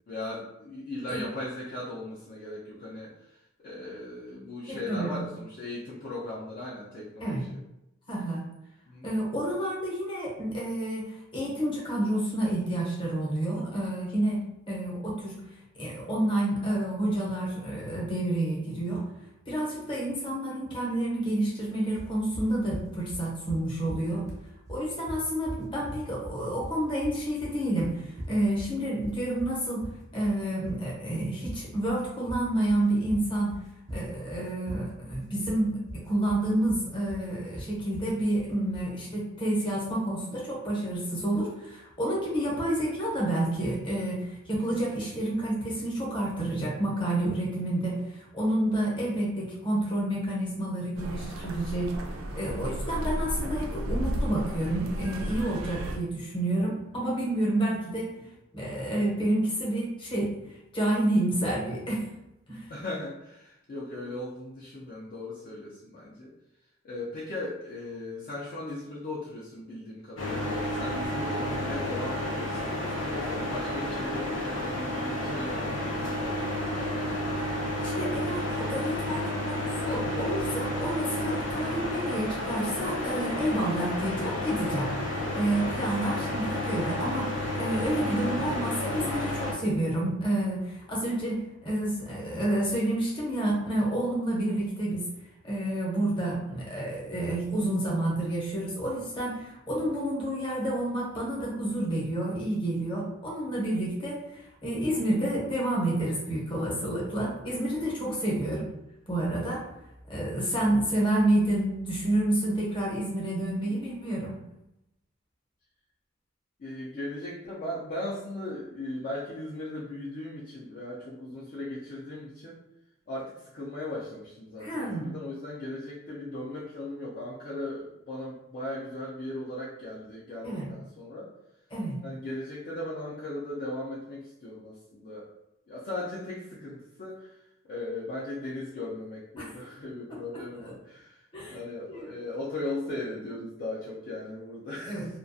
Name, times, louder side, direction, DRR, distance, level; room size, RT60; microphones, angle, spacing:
voice 1, 0.1-7.6 8.9-9.1 42.5-42.7 58.2-58.3 62.7-66.3 66.8-75.9 76.2-77.0 108.3-108.5 110.6-110.9 113.6-113.8 116.6-122.6 123.1-131.3 132.0-135.3 135.7-145.2, left 1 dB, 45° left, -7 dB, 0.4 m, -38 dB
voice 2, 4.7-5.1 7.2-7.4 8.1-8.4 9.0-15.4 15.8-19.0 19.5-24.3 24.7-29.9 30.1-33.6 33.9-52.0 52.3-58.1 58.5-60.3 60.7-62.1 62.5-62.7 77.4-77.5 77.8-84.9 85.3-95.0 95.4-108.7 109.1-109.7 110.1-114.4 124.6-125.1 130.4-130.7 131.7-132.0 139.4-139.5 140.1-140.2 141.3-141.6 141.9-142.1 144.9-145.2, right 1 dB, 25° left, -5 dB, 0.7 m, -29 dB
sound 1, 22.0-38.9, equal, 15° right, 0.5 m, -41 dB
sound 2, 51.0-56.0, equal, 90° right, 0.4 m, -33 dB
sound 3, 70.2-89.5, left 1 dB, 85° left, 0.8 m, -31 dB
2.3 x 2.2 x 2.6 m, 0.87 s
head